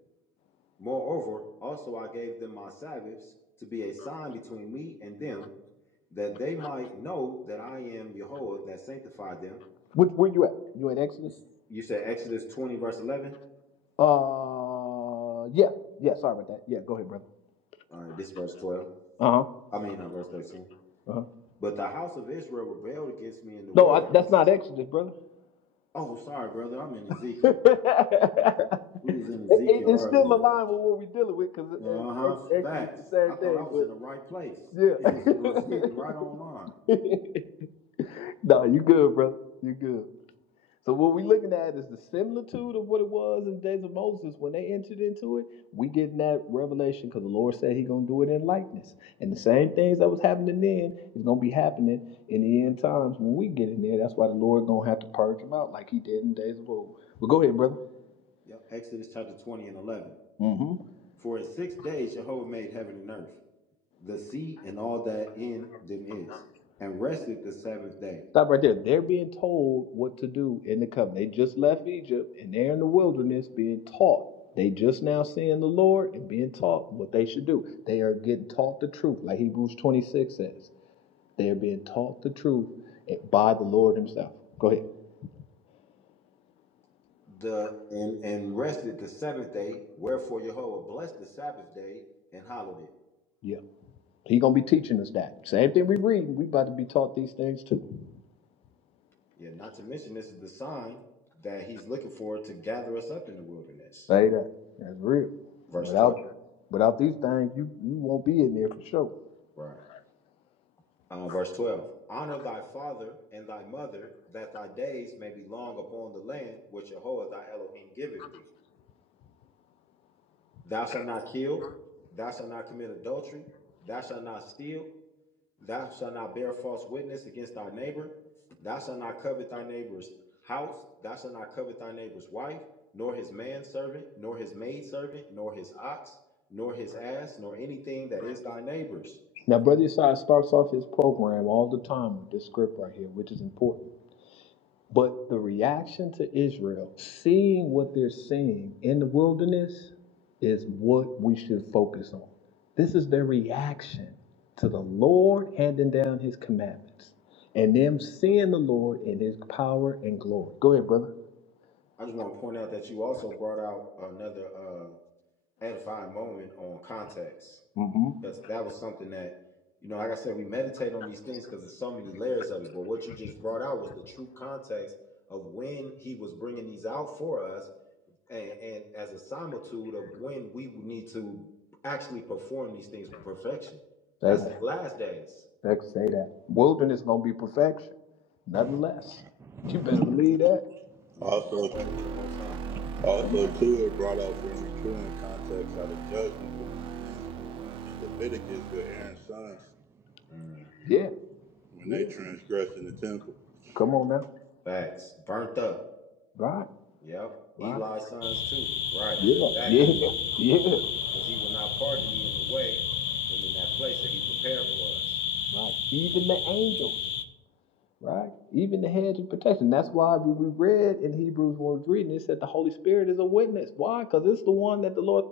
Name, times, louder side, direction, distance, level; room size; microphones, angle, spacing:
voice 1, 0.8-3.3 3.6-5.5 6.1-9.6 11.7-13.3 17.9-18.9 19.7-20.7 21.6-24.2 25.9-27.5 29.0-30.4 31.8-32.4 32.6-32.9 33.3-34.5 35.0-36.7 58.5-60.1 61.2-63.3 64.0-66.4 66.8-68.2 87.3-92.0 92.3-92.9 99.4-101.0 101.4-104.1 105.7-106.1 109.6-109.8 111.1-111.8 112.1-118.4 120.6-121.6 122.1-123.4 123.8-124.8 125.6-128.1 128.6-130.1 130.4-130.7 131.0-132.6 132.9-136.2 136.5-139.2 162.0-164.9 165.6-167.6 168.2-169.3 169.8-174.9 175.3-177.7 178.3-181.5 181.8-183.8 184.2-185.4 191.2-191.4 191.7-192.6 193.2-193.5 200.3-200.7 204.6-205.8 207.0-207.3 207.6-209.9 211.2-212.8 213.3-215.2, left 1 dB, 20° left, 1.4 m, -36 dB
voice 2, 9.9-11.3 14.0-15.7 16.0-17.2 18.1-18.2 19.2-19.5 21.1-21.3 23.7-25.1 27.1-28.8 29.1-29.2 29.5-32.9 33.1-33.8 34.7-35.9 36.9-37.2 38.0-39.3 39.6-40.1 40.9-41.9 42.1-45.4 45.7-48.8 49.2-52.0 52.3-56.9 57.2-57.8 60.4-60.8 68.3-74.2 74.6-80.5 81.4-82.7 83.1-84.3 84.6-84.8 93.4-93.6 94.3-98.1 104.1-104.5 104.8-105.3 105.8-106.1 106.7-109.1 109.9-110.0 139.5-143.8 144.9-149.8 150.4-152.3 152.8-154.1 154.6-156.8 157.5-161.1 167.8-168.1 184.2-184.5 185.6-187.7 188.5-189.2 189.6-190.6 193.2-193.4 200.8-201.1 201.8-202.1 203.8-204.3 206.4-206.7 207.6-207.8 209.2-210.1 210.4-210.8 215.5-216.9 218.0-225.2, left 10 dB, 55° left, 0.7 m, -25 dB
voice 3, 189.4-190.4 191.2-191.8 192.8-197.5 197.9-199.6 201.7-203.2 203.6-203.8, right 5 dB, 20° right, 0.5 m, -32 dB
sound 1, 191.7-199.1, right 6 dB, 50° right, 1.3 m, -37 dB
sound 2, 208.2-217.2, left 8 dB, 85° left, 0.8 m, -31 dB
20.0 x 7.4 x 2.6 m
supercardioid pair, 90°, 12 cm